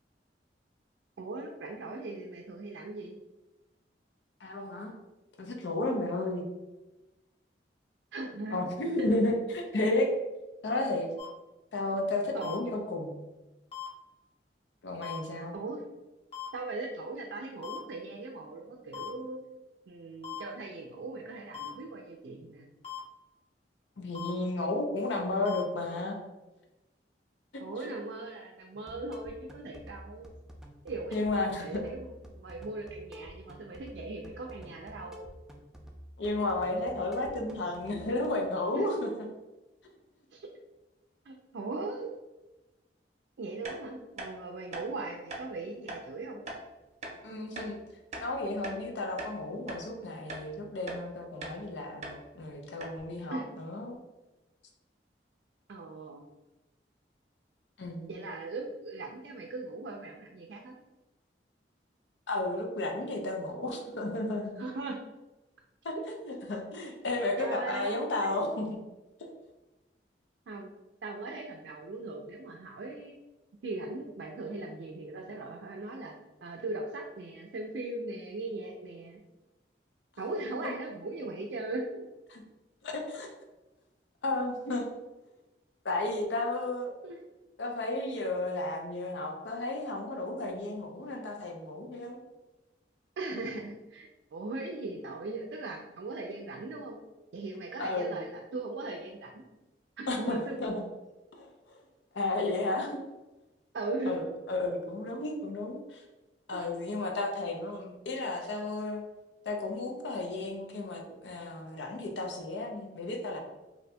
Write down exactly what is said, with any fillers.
Ủa, rảnh rỗi thì mày thường hay làm gì? Tao hả? Tao thích ngủ lắm mày ơi. Không. Thiệt. Tao nói thiệt. Tao tao thích ngủ vô cùng. Còn mày sao? Ủa, sao mày thích ngủ? Người ta thấy ngủ mất thời gian cái bộ có kiểu ừm, cho thay vì ngủ mày có thể làm được biết bao nhiêu chuyện nè. Thì ngủ cũng nằm mơ được mà. Ủa, nằm mơ là nằm mơ thôi chứ có thiệt đâu. Ví dụ Nhưng mà mày, mày mua được căn nhà nhưng mà sao mày thức dậy thì mày có căn nhà đó đâu. Nhưng mà mày thấy thoải mái tinh thần nếu mày ngủ. Ủa, vậy luôn hả? Còn mày ngủ hoài mày có bị nhà chửi không? Ừ, nói vậy thôi chứ tao đâu có ngủ mà suốt ngày suốt đêm tao còn phải đi làm rồi tao còn đi học nữa. Ờ, Ừ. vậy là lúc rảnh cái mày cứ ngủ thôi mày không làm gì khác hết. Ừ, lúc rảnh thì tao ngủ. Ê, mày có gặp ai giống tao không? Không, tao mới thấy lần đầu luôn thường nếu mà hỏi khi rảnh bạn thường hay làm gì thì người ta sẽ loại hỏi nói là à, tôi đọc sách nè, xem phim nè, nghe nhạc nè. Không không ai nói ngủ như vậy hết trơn. Ờ, tại vì tao tao phải vừa làm vừa học, tao thấy không có đủ thời gian ngủ nên tao thèm ngủ nữa. Ủa cái gì tội vậy? Tức là không có thời gian rảnh đúng không? Vậy thì mày có thể trả lời Ừ. là tôi không có thời gian rảnh. À vậy hả? Ừ. Ừ, ừ cũng đúng cũng đúng. Ừ, nhưng mà tao thèm luôn, ý là tao tao cũng muốn có thời gian khi mà à, rảnh thì tao sẽ, mày biết tao làm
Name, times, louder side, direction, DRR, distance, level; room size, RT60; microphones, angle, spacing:
voice 1, 1.2-3.2 8.1-8.6 12.3-12.9 15.5-15.8 16.5-19.4 19.9-22.7 27.6-30.3 30.8-35.2 38.7-38.9 40.3-40.5 41.3-42.1 43.4-46.4 53.3-53.5 55.7-56.2 58.1-60.8 64.6-65.0 67.4-68.4 70.5-70.7 71.0-73.2 73.6-76.1 76.4-79.2 80.2-82.1 87.0-87.2 93.2-97.0 97.3-99.4 100.0-100.6 103.7-104.2 106.5-106.7, right 2 dB, 75° right, 1 dB, 0.4 m, -39 dB
voice 2, 4.4-4.9 5.4-6.5 8.5-10.1 10.6-11.1 11.7-13.1 14.8-15.5 24.0-26.2 31.1-31.8 36.2-39.1 47.2-47.8 48.2-54.0 57.8-58.1 62.3-64.5 65.8-68.8 69.2-69.3 80.6-80.7 82.3-82.4 82.8-83.3 84.2-84.9 85.8-86.9 87.6-92.2 97.8-98.2 100.1-100.8 101.3-101.8 102.1-103.0 104.1-106.0 106.5-109.0 109.5-113.4, left 2 dB, 90° left, 3 dB, 0.5 m, -33 dB
sound 1, 11.2-11.3 12.4-12.6 13.7-13.9 15.0-15.2 16.3-16.5 17.6-17.8 18.9-19.1 20.2-20.4 21.5-21.7 22.8-23.0 24.1-24.3 25.4-25.6, left 10 dB, 30° left, 0.6 m, -39 dB
sound 2, 28.7-38.3, equal, 5° right, 0.3 m, -50 dB
sound 3, 43.6-43.8 44.2-44.3 44.7-44.9 45.3-45.4 45.9-46.0 46.5-46.6 47.0-47.2 47.6-47.7 48.1-48.8 49.2-49.3 49.7-49.8 50.3-50.5 50.9-51.0 51.4-51.6 52.0-52.2 52.5-52.6 52.8-53.0, right 2 dB, 40° right, 0.7 m, -40 dB
2.7 x 2.2 x 4.1 m, 1.1 s
head